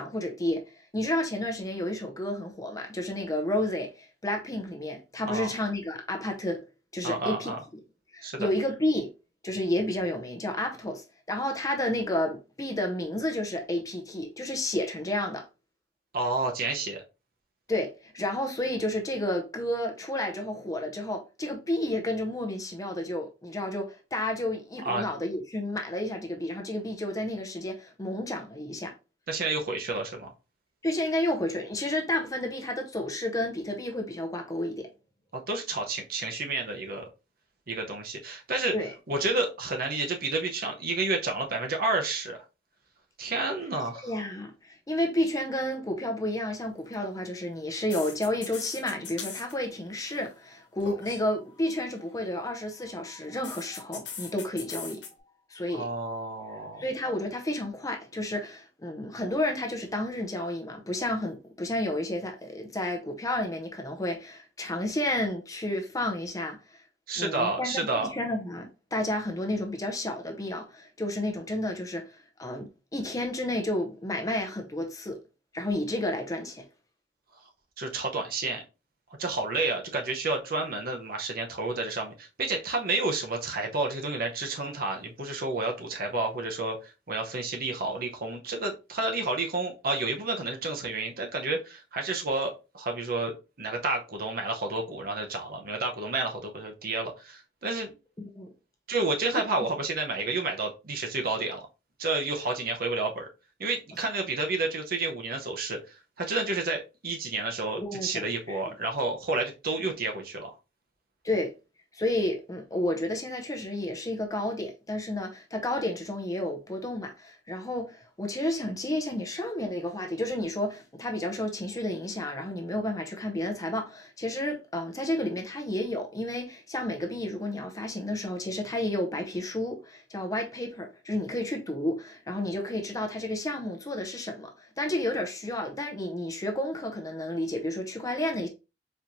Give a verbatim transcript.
或者跌。你知道前段时间有一首歌很火嘛，就是那个 Rosé Blackpink 里面，他不是唱那个 Apart， 就是 A P T， 有一个 B 就是也比较有名，叫 Aptos， 然后他的那个 B 的名字就是 A P T， 就是写成这样的。哦，简写。对，然后所以就是这个歌出来之后火了之后，这个币也跟着莫名其妙的就你知道，就大家就一股脑的也去买了一下这个币，然后这个币就在那个时间猛涨了一下。那现在又回去了是吗？对，现在应该又回去。其实大部分的币它的走势跟比特币会比较挂钩一点。哦，都是炒情情绪面的一个一个东西，但是我觉得很难理解，这比特币涨一个月涨了百分之二十，天哪！呀。因为币圈跟股票不一样，像股票的话，就是你是有交易周期嘛，就比如说它会停市，股那个币圈是不会的，有二十四小时，任何时候你都可以交易，所以，哦、所以它我觉得它非常快，就是嗯，很多人他就是当日交易嘛，不像很不像有一些在在股票里面你可能会长线去放一下。是的，嗯、是的。币圈的话，大家很多那种比较小的币啊，就是那种真的就是。呃，一天之内就买卖很多次，然后以这个来赚钱，就是炒短线，这好累啊！就感觉需要专门的把时间投入在这上面，并且它没有什么财报这些东西来支撑它。你不是说我要赌财报，或者说我要分析利好利空，这个它的利好利空啊、呃，有一部分可能是政策原因，但感觉还是说，好比说哪个大股东买了好多股，然后它就涨了；哪个大股东卖了好多股，它就跌了。但是，就是我真害怕，我后边现在买一个又买到历史最高点了。这又好几年回不了本儿，因为你看这个比特币的这个最近五年的走势，它真的就是在一几年的时候就起了一波，然后后来就都又跌回去了。对，所以嗯，我觉得现在确实也是一个高点，但是呢，它高点之中也有波动嘛。然后我其实想接一下你上面的一个话题，就是你说它比较受情绪的影响，然后你没有办法去看别的财报。其实嗯，在这个里面它也有，因为像每个币如果你要发行的时候，其实它也有白皮书，叫 white paper， 就是你可以去读，然后你就可以知道它这个项目做的是什么。但这个有点虚啊，但是你你学工科可能能理解，比如说区块链的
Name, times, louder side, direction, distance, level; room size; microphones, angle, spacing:
voice 1, 0.0-6.6 6.9-7.5 8.1-9.1 9.4-15.5 17.7-29.0 30.8-34.9 38.7-38.9 44.0-55.0 55.5-55.9 56.8-66.6 67.2-75.2 75.5-76.7 98.2-98.5 107.8-108.7 111.2-111.5 111.9-138.5, left 1 dB, 20° left, 0.6 m, -31 dB
voice 2, 7.0-7.6 8.2-8.5 16.1-17.0 24.8-25.0 29.3-30.3 35.3-37.0 37.7-38.7 39.1-42.4 43.2-44.1 55.7-56.8 67.1-68.1 77.8-78.6 79.2-97.9 98.9-101.6 102.0-103.3 103.6-110.5, right 3 dB, 55° right, 0.8 m, -30 dB
sound 1, 46.8-46.9 47.9-49.5 49.8-50.2 50.8-51.2 53.4-55.1, left 6 dB, 85° left, 1.1 m, -40 dB
4.2 x 3.0 x 2.6 m
head